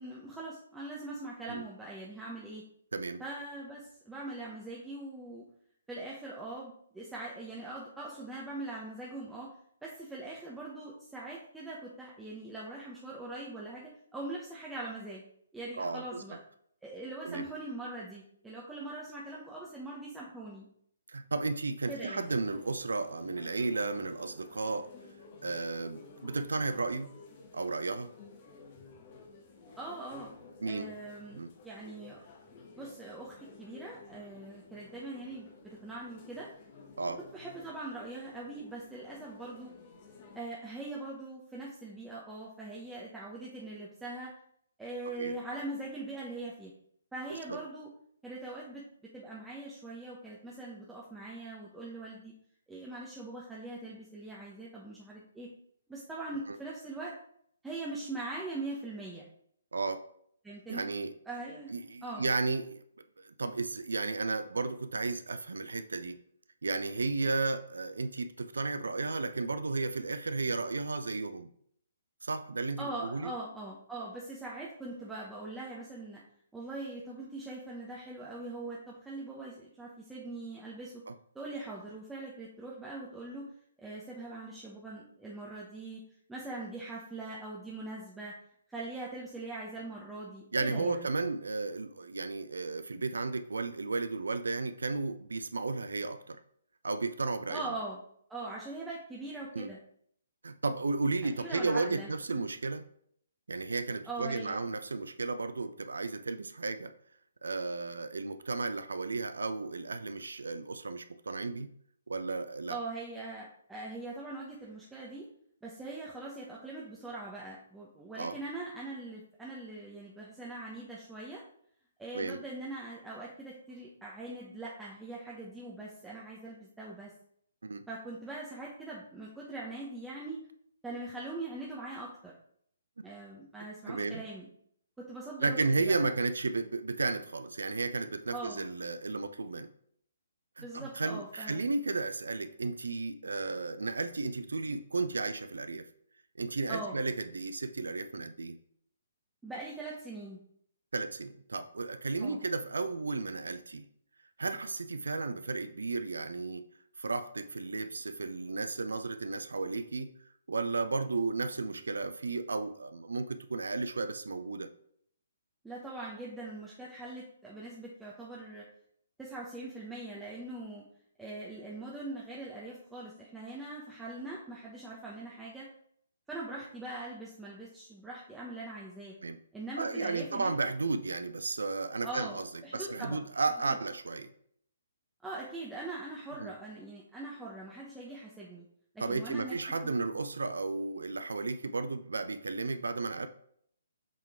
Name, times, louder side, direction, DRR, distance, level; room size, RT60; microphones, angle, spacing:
voice 1, 0.0-2.6 3.2-5.5 5.9-9.6 9.8-15.2 15.5-16.4 16.8-20.7 21.9-22.3 29.8-30.3 30.7-32.2 32.8-36.5 37.3-39.7 40.3-44.3 44.8-46.7 47.1-47.9 48.2-48.8 49.1-52.3 52.7-55.5 55.9-57.1 57.6-59.3 60.4-60.9 61.3-62.3 72.8-76.2 76.5-80.9 81.3-83.5 83.8-86.0 86.3-88.3 88.7-91.1 97.5-98.0 98.3-99.8 101.2-102.1 104.1-104.6 112.7-115.3 115.6-121.4 122.0-127.1 127.9-130.4 130.8-132.3 133.0-134.5 135.0-136.1 138.3-138.6 140.6-141.7 146.7-147.0 149.4-150.4 152.2-152.4 165.6-168.6 169.2-170.8 171.2-175.7 176.3-179.2 179.5-180.5 182.0-182.4 182.6-183.2 183.6-183.8 185.2-188.7 188.9-189.9, right 2 dB, 5° right, -5 dB, 1.0 m, -42 dB
voice 2, 15.8-16.2 17.2-17.4 21.1-24.9 25.4-27.1 27.5-28.1 30.6-30.9 31.3-31.5 37.0-37.2 45.2-45.3 47.5-47.6 56.5-56.6 59.7-60.1 60.7-61.1 61.7-62.8 63.2-66.2 66.6-71.5 72.2-73.3 81.1-81.2 90.5-96.4 96.8-97.7 99.5-99.7 100.4-102.8 103.5-106.9 107.4-111.7 112.1-112.8 118.2-118.4 122.1-122.4 127.6-127.8 133.0-133.1 133.9-134.2 135.4-139.7 140.6-145.9 146.4-148.6 150.9-153.9 154.4-156.6 157.0-160.1 160.5-164.7 179.2-179.4 179.8-182.5 182.7-184.3 186.4-186.5 189.0-193.3, right 3 dB, 75° right, 11 dB, 0.5 m, -33 dB
sound 1, 21.8-40.4, left 4 dB, 40° left, 1.3 m, -53 dB
7.4 x 3.6 x 3.6 m, 0.66 s
figure-of-eight pair, 135°, 0 cm